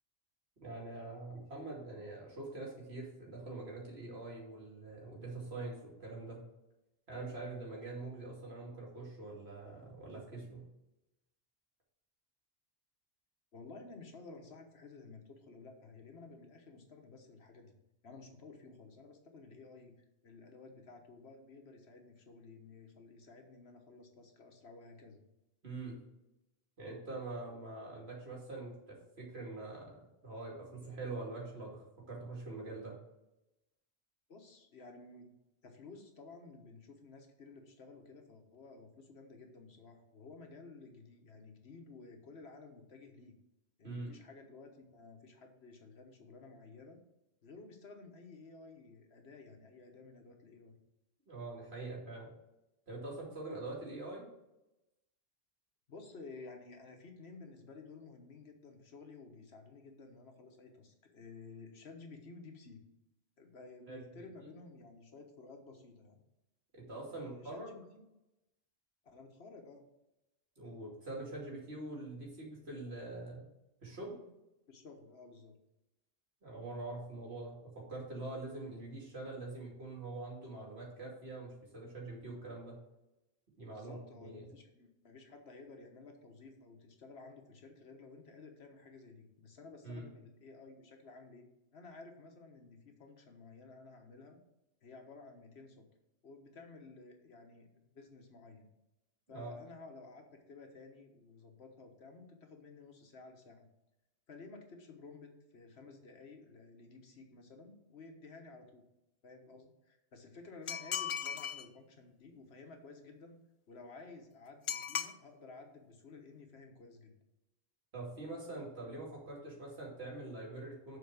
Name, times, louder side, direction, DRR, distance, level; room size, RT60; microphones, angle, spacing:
voice 1, 0.6-6.4 7.1-10.7 25.6-26.0 26.8-32.9 43.8-44.1 51.3-52.4 52.9-54.3 63.9-64.5 66.7-67.7 70.6-73.5 73.8-74.2 76.4-82.8 83.6-84.4 89.8-90.1 99.3-99.6 117.9-121.0, right 2 dB, 75° right, -3 dB, 2.8 m, -44 dB
voice 2, 13.5-17.7 18.0-19.9 20.2-25.2 34.3-35.3 35.6-43.4 43.8-47.0 47.4-50.8 55.9-62.8 63.4-66.2 67.1-68.0 69.0-69.8 74.7-75.5 83.7-91.5 91.7-94.4 94.8-95.9 96.2-97.7 97.9-98.7 99.3-103.7 104.3-108.8 109.2-113.4 113.7-117.2, left 3 dB, 80° left, 4 dB, 1.5 m, -54 dB
sound 1, 110.7-111.7 114.7-115.1, left 8 dB, 55° left, 0.3 m, -37 dB
6.9 x 4.5 x 6.5 m, 0.92 s
omnidirectional pair, 1.1 m